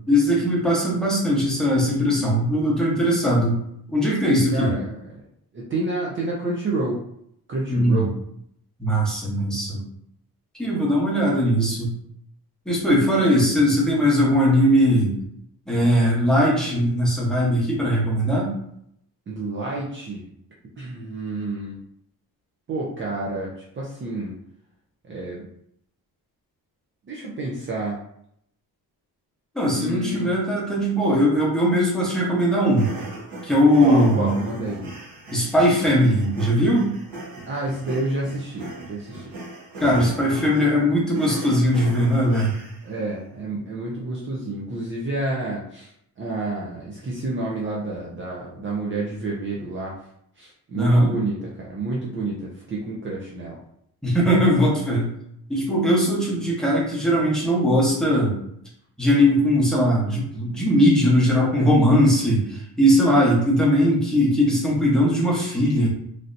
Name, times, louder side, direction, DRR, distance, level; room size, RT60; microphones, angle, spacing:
voice 1, 0.1-3.6 3.9-4.7 7.7-8.1 8.8-9.8 10.6-11.9 12.7-15.1 15.7-18.5 29.5-32.9 33.4-34.3 35.3-36.9 39.8-42.5 50.7-51.1 54.0-55.1 55.5-58.4 59.0-65.9, equal, ahead, -6 dB, 0.8 m, -19 dB
voice 2, 4.5-5.1 5.5-7.0 7.5-8.1 19.3-20.2 20.8-21.8 22.7-24.4 25.0-25.4 27.1-28.0 29.7-30.3 33.8-34.9 37.5-39.3 40.4-40.5 42.8-45.9 46.2-50.0 50.4-53.6, right 2 dB, 35° right, -4 dB, 0.5 m, -29 dB
sound 1, 32.7-42.9, right 1 dB, 70° right, 1.2 m, -38 dB
3.2 x 2.7 x 2.5 m, 0.72 s
wide cardioid pair, 160°, 37 cm